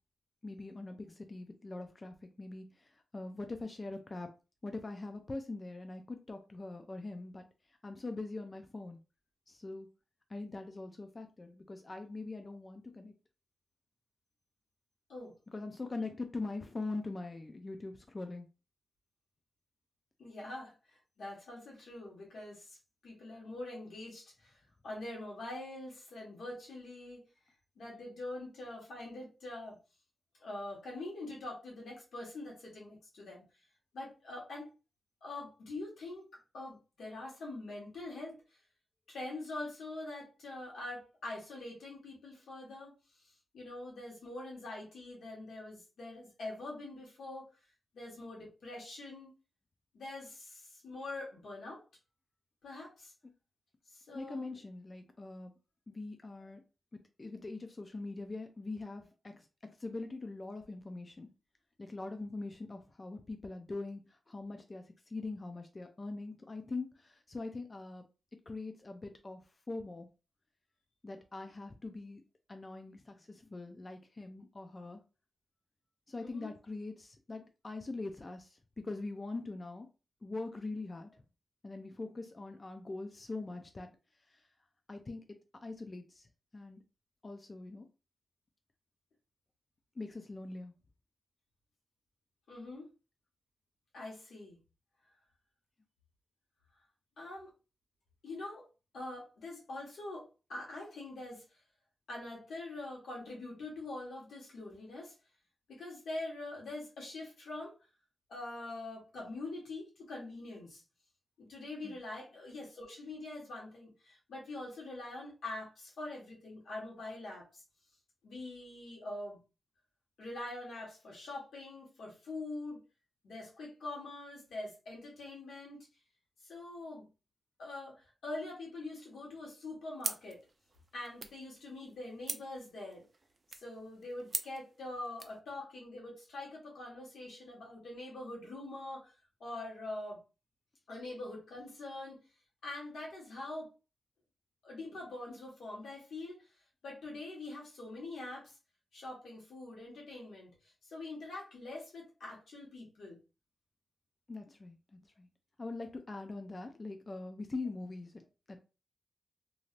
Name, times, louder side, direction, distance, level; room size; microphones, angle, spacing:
voice 1, 0.4-4.3 4.6-7.4 7.8-9.0 9.5-9.9 10.3-13.1 15.5-18.5 54.1-55.5 55.9-56.6 56.9-61.3 61.8-68.1 68.5-70.1 71.0-72.2 72.5-75.0 76.1-79.9 80.2-81.1 81.6-83.9 84.3-84.4 84.9-86.3 86.5-86.8 87.2-87.9 90.0-90.7 111.8-112.0 154.3-155.3 155.6-158.2 158.5-158.6, left 3 dB, 30° left, 0.4 m, -43 dB
voice 2, 20.2-20.7 21.2-22.8 23.0-27.2 27.8-29.8 30.4-33.4 33.9-34.7 35.2-36.3 36.5-38.4 39.1-42.9 43.5-47.5 47.9-49.3 49.9-51.8 52.6-53.1 53.9-54.5 76.2-76.5 92.5-92.9 93.9-94.6 97.2-97.5 98.2-98.6 98.9-101.4 102.1-105.1 105.7-107.7 108.3-110.8 111.4-117.6 118.2-119.4 120.2-122.8 123.2-125.9 126.4-127.1 127.6-130.4 130.9-133.0 133.5-139.1 139.4-140.2 140.9-142.2 142.6-143.7 144.6-146.5 146.8-148.6 148.9-150.5 150.8-153.2, left 2 dB, 90° left, 1.4 m, -44 dB
sound 1, 130.0-135.4, right 3 dB, 40° right, 0.4 m, -43 dB
3.1 x 2.6 x 2.5 m
wide cardioid pair, 100°, 0 cm